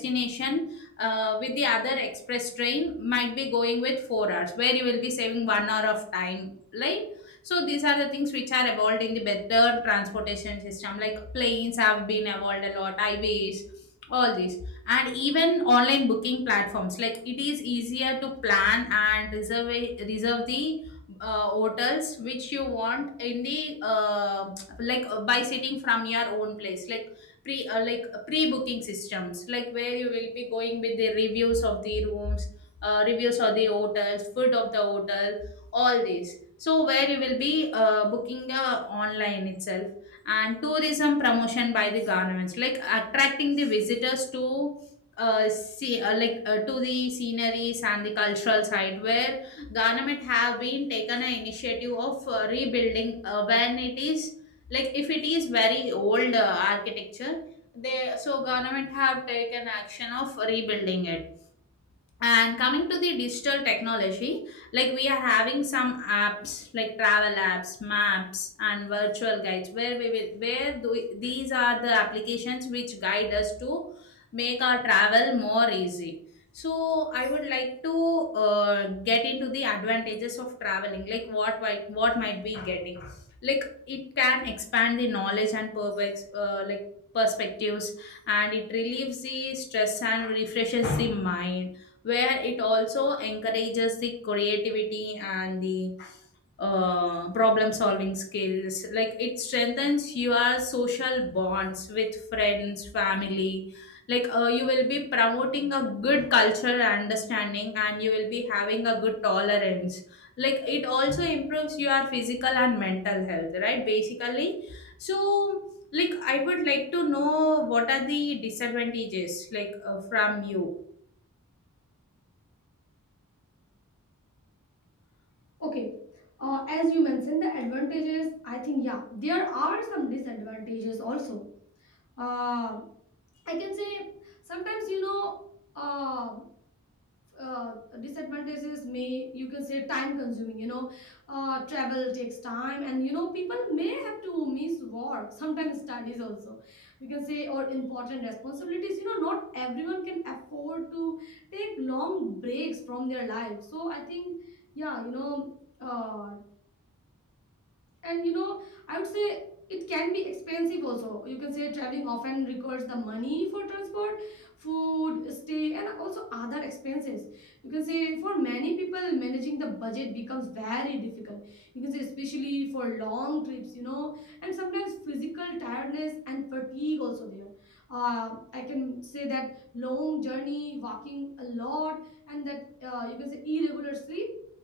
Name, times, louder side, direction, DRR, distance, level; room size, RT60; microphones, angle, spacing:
voice 1, 0.0-7.0 7.3-13.6 14.1-14.6 14.9-20.8 21.2-24.5 24.8-27.0 27.5-28.0 28.3-32.4 32.8-35.3 35.7-36.3 36.6-39.9 40.3-44.7 45.2-54.3 54.7-57.4 57.7-61.2 62.2-73.8 74.3-76.1 76.6-83.1 83.4-86.8 87.1-91.7 92.0-96.1 96.6-115.6 115.9-120.7, left 3 dB, 45° left, 3 dB, 0.3 m, -27 dB
voice 2, 126.4-131.4 132.2-132.8 133.5-134.0 134.5-135.3 135.7-136.4 137.3-154.3 154.8-155.5 155.8-156.4 158.0-159.4 159.7-177.5 177.9-179.5 179.7-182.0 182.3-184.2, equal, 70° left, 0 dB, 0.8 m, -32 dB
2.3 x 2.2 x 2.9 m, 0.63 s
head